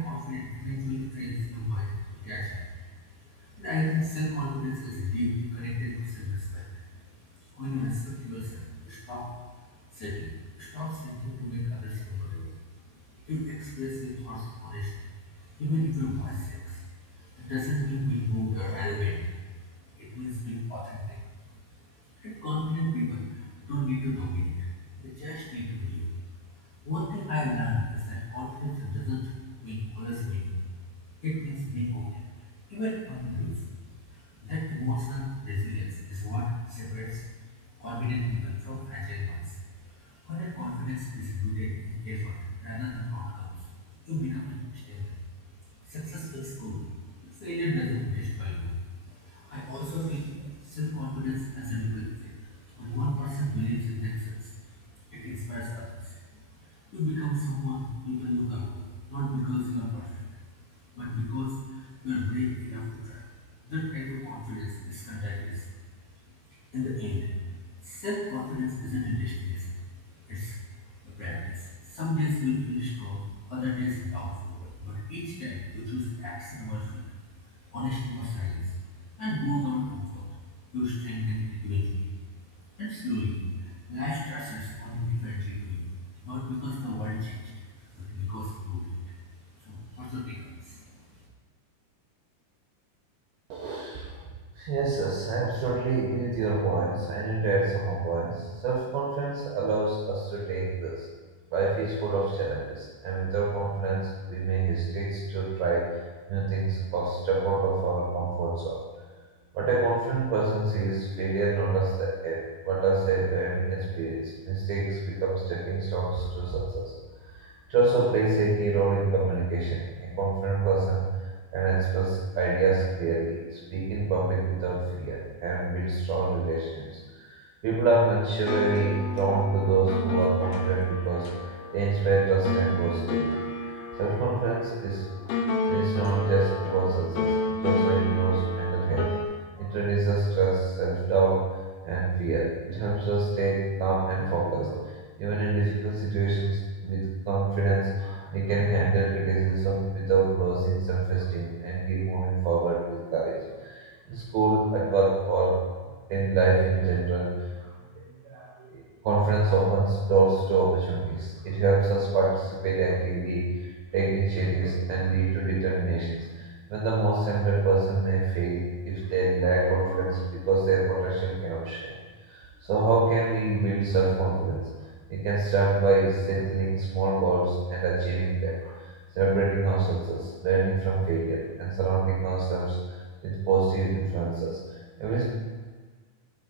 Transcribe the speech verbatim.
often eventually trains the mind to catch up. And I think self-confidence is deeply connected to self-respect. When you respect yourself, you stop settling, you stop settling to make others comfortable. You express your thoughts honestly, even if your voice shakes. It doesn't mean being rude or arrogant. It means being authentic. And confident people don't need to dominate. They just need to believe. One thing I learned is that confidence doesn't mean always being. It means being okay, even on the lose. That emotional resilience is what separates confident people from fragile ones. When that confidence is rooted in effort rather than outcomes, you become stable. Success is good. Failure doesn't destroy you. I also feel self-confidence as a ripple effect. When one person believes in themselves, it inspires others. You become someone people look up to, not because you are perfect, but because you are brave enough to try. That kind of confidence is contagious. In the end, self-confidence isn't a destination, it's a practice. Some days you will feel strong, other days doubtful, but each time you choose action over fear, honesty over silence, and move on comfort, you strengthen eventually. And slowly, life starts responding differently to you, not because the world changed, but because you did. So, what's your take on this? Yes, yes, I absolutely agree with your points. I need to add some more points. Self-confidence allows us to take risks. Life is full of challenges, and without confidence, we may hesitate to try new things or step out of our comfort zone. But a confident person sees failure not as the end, but as a learning experience. Mistakes become stepping stones to success. It also plays a key role in communication. A confident person can express ideas clearly, speak in public without fear, and build strong relationships. People are naturally drawn to those who are confident because they inspire trust and positivity. Self-confidence is, is not just about success, it also improves mental health. It reduces stress, self-doubt, and fear. It helps us stay calm and focused. Even in difficult situations, with confidence, we can handle criticism without losing self-esteem and keep moving forward with courage. In school, at work, or in life in general, confidence opens doors to opportunities. It helps us participate actively, take initiatives, and lead to determinations. When the most talented person may fail if they lack confidence because their potential cannot shine. So, how can we build self confidence? We can start by setting small goals and achieving them, celebrating our success, learning from failure, and surrounding ourselves with positive influences. Every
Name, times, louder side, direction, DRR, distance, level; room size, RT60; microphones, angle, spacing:
voice 1, 0.0-26.2 26.5-82.5 82.7-89.2 89.5-91.2, left 2 dB, 55° left, -11 dB, 1.7 m, -33 dB
voice 2, 93.5-94.2 94.6-101.1 101.5-105.9 106.3-108.8 109.5-112.4 112.7-116.9 117.2-121.1 121.5-131.3 131.7-135.1 135.7-139.3 139.6-141.4 141.8-155.6 156.1-157.3 157.6-157.7 158.0-163.5 163.9-171.9 172.3-174.6 175.1-178.8 179.2-182.8 183.2-184.6 185.0-185.2, right 4 dB, 75° right, -4 dB, 2.3 m, -26 dB
sound 1, 128.2-139.3, left 2 dB, 80° left, 2.9 m, -31 dB
6.6 x 5.3 x 4.0 m, 1.4 s
omnidirectional pair, 5.3 m